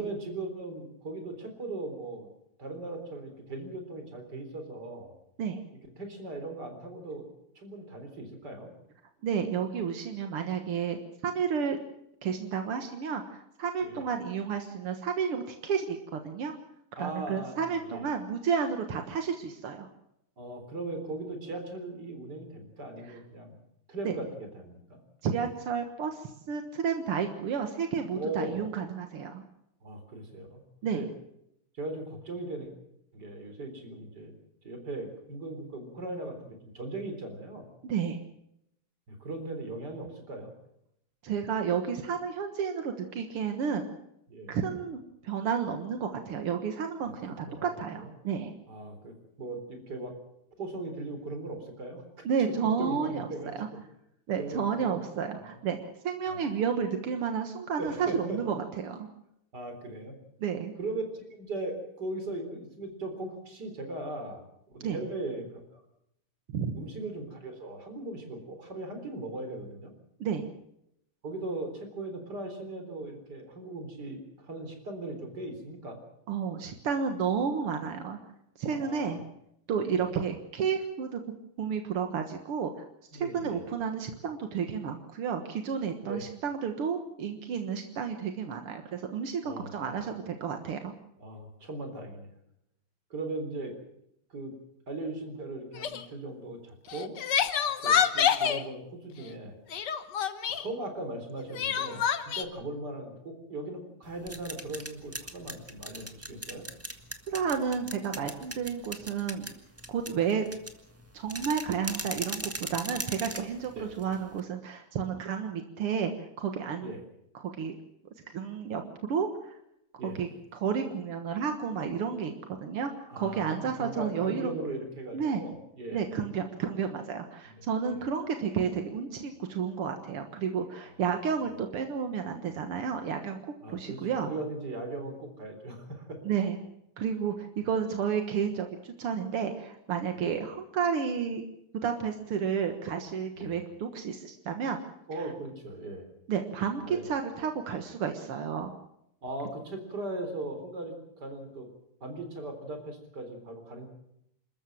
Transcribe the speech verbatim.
지금 거기도 체코도 뭐 다른 나라처럼 이렇게 대중교통이 잘 돼 있어서 네. 이렇게 택시나 이런 거 안 타고도 충분히 다닐 수 있을까요? 네, 여기 오시면 만약에 삼 일을 계신다고 하시면 삼 일 동안 이용할 수 있는 삼 일용 티켓이 있거든요. 그러면 아, 그 삼 일 동안 네. 무제한으로 다 타실 수 있어요. 어, 그러면 거기도 지하철이 운행이 됩니까? 아니면 그냥 트램 네. 같은 게 됩니까? 지하철, 버스, 트램 다 있고요. 세 개 모두 오. 다 이용 가능하세요. 아, 그러세요? 네. 제가 좀 걱정이 되는 게 요새 지금 이제 제 옆에 인근 국가 우크라이나 같은 게 좀 전쟁이 있잖아요. 네. 그런 데는 영향이 없을까요? 제가 여기 사는 현지인으로 느끼기에는 예. 큰 변화는 없는 것 같아요. 여기 사는 건 그냥 다 똑같아요. 네. 아, 그 뭐 이렇게 막 포송이 들리고 그런 건 없을까요? 네, 전혀 없어요. 네, 전혀 없어요. 네, 생명의 위협을 느낄 만한 순간은 사실 없는 것 같아요. 아, 그래요? 네. 그러면 지금 이제 거기서 있으면 저 혹시 제가 네. 해외에 음식을 좀 가려서 한국 음식을 꼭 하루에 한 끼는 먹어야 되거든요. 네. 거기도 체코에도 프라하 시내에도 이렇게 한국 음식 하는 식당들이 좀 꽤 있습니까? 어, 식당은 너무 많아요. 최근에 또 이렇게 K푸드 붐이 불어가지고 최근에 네. 오픈하는 식당도 되게 많고요. 기존에 있던 네. 식당들도 인기 있는 식당이 되게 많아요. 그래서 음식은 아. 걱정 안 하셔도 될 것 같아요. 아, 천만 다행이네요. 그러면 이제 그 알려주신 대로 이렇게 이틀 정도 잡고 They don't love me. 호주 중에 They don't love me. 또 아까 말씀하셨는데 They don't love me. 꼭 가볼 만한 꼭 여기는 꼭 가야 된다는 그런 곳 하나만 알려주시겠어요? 프라하는 제가 말씀드린 곳은 곳 외에 정말 가야 한다 이런 곳보다는 제가 개인적으로 네. 좋아하는 곳은 저는 강 밑에 거기 안 네. 거기 강 옆으로 거기 네. 거리 공연을 하고 막 이런 게 있거든요. 아, 거기 앉아서 저는 여유롭게 이렇게 해가지고 네, 예. 네 강변 강변 맞아요. 저는 그런 게 되게 되게 운치 있고 좋은 것 같아요. 그리고 야경을 또 빼놓으면 안 되잖아요. 야경 꼭 아, 보시고요. 우리가 이제 야경은 꼭 가야죠. 네. 그리고 이건 저의 개인적인 추천인데 만약에 헝가리 부다페스트를 가실 계획도 혹시 있으시다면 어, 그렇죠. 예. 네, 밤기차를 타고 갈 수가 있어요. 아, 그 체프라에서 헝가리 가는 그 밤기차가 부다페스트까지 바로 가는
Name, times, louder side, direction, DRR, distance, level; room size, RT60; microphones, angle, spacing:
voice 1, 0.0-2.3 2.6-5.1 6.0-7.3 7.6-8.7 13.8-14.0 17.0-18.1 20.4-23.6 23.9-25.0 28.1-28.6 29.8-30.6 30.9-31.1 31.8-32.7 33.1-34.3 34.6-37.7 39.1-40.5 44.3-44.6 47.0-48.1 48.7-50.1 50.6-52.2 52.8-53.5 54.4-55.0 55.3-55.6 56.3-56.4 57.8-58.4 59.5-60.1 60.8-65.6 66.7-69.9 71.2-76.0 78.7-79.2 79.9-80.2 83.1-83.6 86.0-86.3 89.4-90.1 91.2-92.3 93.1-93.7 94.3-94.5 94.9-97.1 97.8-99.6 100.5-106.6 113.7-113.9 116.8-117.0 120.0-120.2 123.1-126.0 127.5-127.6 127.9-128.0 133.6-136.2 140.1-140.3 143.4-143.6 145.1-146.1 146.9-147.1 149.2-151.7 152.0-153.9, right 2 dB, 45° right, 6 dB, 4.4 m, -39 dB
voice 2, 9.2-11.8 12.2-16.5 17.0-19.9 24.0-24.2 25.2-29.4 30.8-31.1 37.8-38.2 41.2-43.9 44.5-48.5 52.3-53.3 53.6-53.7 54.3-55.8 56.0-59.1 60.4-60.7 64.8-65.0 66.5-66.8 70.2-70.5 76.3-78.2 78.6-79.2 79.7-81.2 81.6-82.9 83.2-90.9 107.3-109.5 109.9-110.5 111.1-116.9 117.3-117.8 118.3-119.6 120.0-124.5 125.1-125.4 125.9-133.4 133.7-134.3 136.2-136.6 137.0-141.4 141.8-144.8 145.2-145.3 146.3-148.7, right 6 dB, 85° right, 5 dB, 2.4 m, -31 dB
Crying sobbing, 95.8-96.0 96.9-98.6 99.7-100.7 101.5-102.4, left 8 dB, 55° left, 1.7 m, -27 dB
sound 1, 104.0-114.4, right 1 dB, 10° right, 1.2 m, -40 dB
28.0 x 14.0 x 7.7 m, 0.78 s
omnidirectional pair, 2.4 m